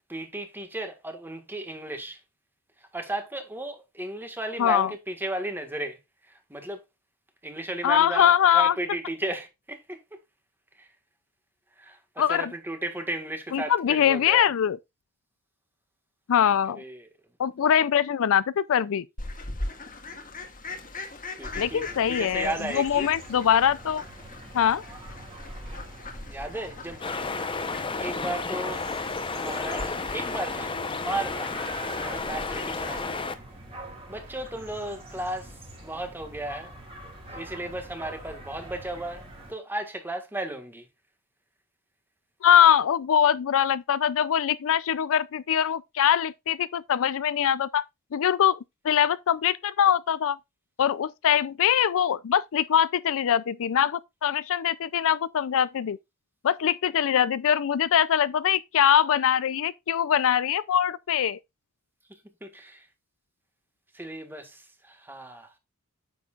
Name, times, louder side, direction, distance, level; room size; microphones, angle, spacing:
voice 1, 0.1-2.2 2.8-6.0 6.2-6.8 7.4-10.0 10.8-10.9 11.8-14.5 16.7-17.1 21.4-23.1 26.3-27.0 28.0-29.0 29.3-31.5 32.1-33.2 34.1-36.7 37.3-40.9 62.1-62.9 63.9-65.5, right 1 dB, 10° right, 1.6 m, -35 dB
voice 2, 4.6-4.9 7.8-8.7 12.2-12.5 13.5-14.8 16.3-16.8 17.4-19.0 21.6-24.0 24.5-24.8 42.4-47.8 48.1-48.6 48.8-50.4 50.8-56.0 56.4-61.4, left 9 dB, 65° left, 0.4 m, -23 dB
Fowl, 19.2-33.0, left 3 dB, 40° left, 1.7 m, -41 dB
sound 1, 21.4-39.5, right 1 dB, 25° right, 3.0 m, -44 dB
sound 2, 27.0-33.3, left 4 dB, 25° left, 0.8 m, -32 dB
9.3 x 7.1 x 2.4 m
head